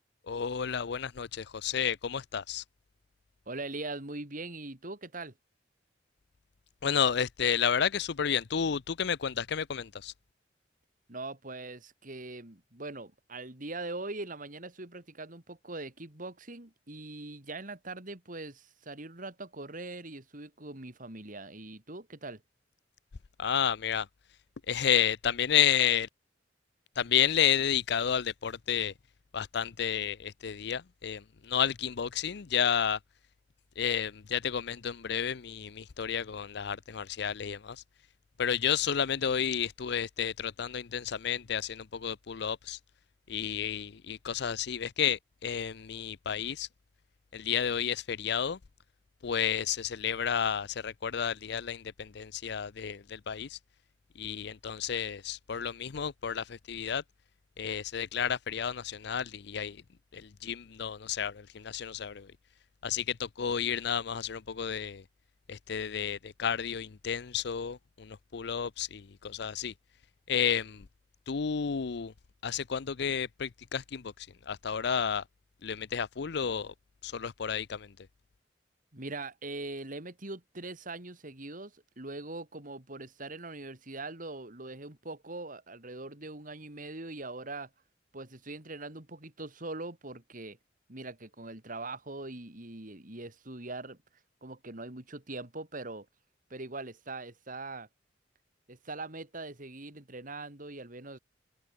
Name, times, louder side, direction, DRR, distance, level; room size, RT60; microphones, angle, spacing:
voice 1, 0.3-2.6 6.8-10.1 23.4-24.1 24.7-26.1 27.0-28.9 29.3-33.0 33.8-37.8 38.4-42.8 43.3-46.7 47.3-48.6 49.2-53.6 54.2-57.0 57.6-59.8 60.1-62.3 62.8-65.0 65.5-69.7 70.3-70.9 71.3-72.1 72.4-75.2 75.6-76.7 77.0-78.0, left 8 dB, 65° left, 0.6 m, -31 dB
voice 2, 3.5-5.3 11.1-22.4 78.9-87.7 88.1-90.6 90.9-94.0 94.4-96.1 96.5-97.9 98.7-101.2, right 2 dB, 50° right, 3.3 m, -42 dB
open air
head